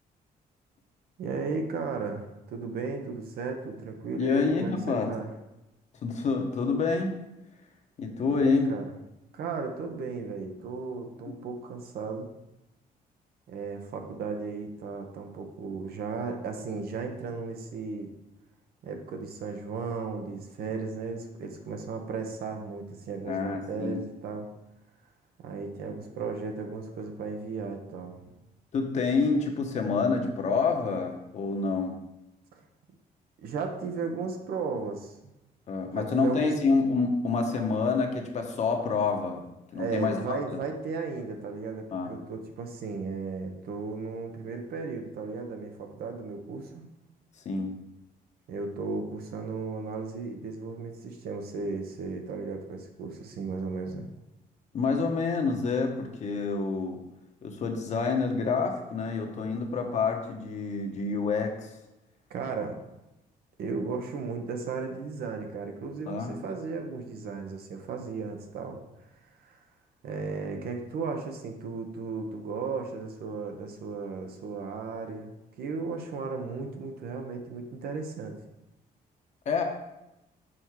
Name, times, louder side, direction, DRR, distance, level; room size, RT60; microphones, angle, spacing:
voice 1, 1.2-5.3 8.2-8.9 9.3-12.3 13.5-18.1 18.8-24.5 25.4-28.2 32.5-32.6 33.4-35.1 35.9-36.5 39.7-46.8 48.5-54.1 62.3-62.8 63.6-68.8 69.4-69.6 70.0-75.3 75.6-78.4, right 4 dB, 75° right, 4 dB, 1.0 m, -35 dB
voice 2, 4.2-5.1 6.0-7.1 8.0-8.6 23.3-24.0 28.7-32.0 35.7-39.4 39.7-40.4 41.9-42.1 47.4-47.7 54.7-57.0 57.4-61.7 66.1-66.4 79.5-79.6, left 4 dB, 45° left, 3 dB, 1.0 m, -27 dB
6.3 x 4.6 x 4.7 m, 0.94 s
cardioid pair, 145°, 16 cm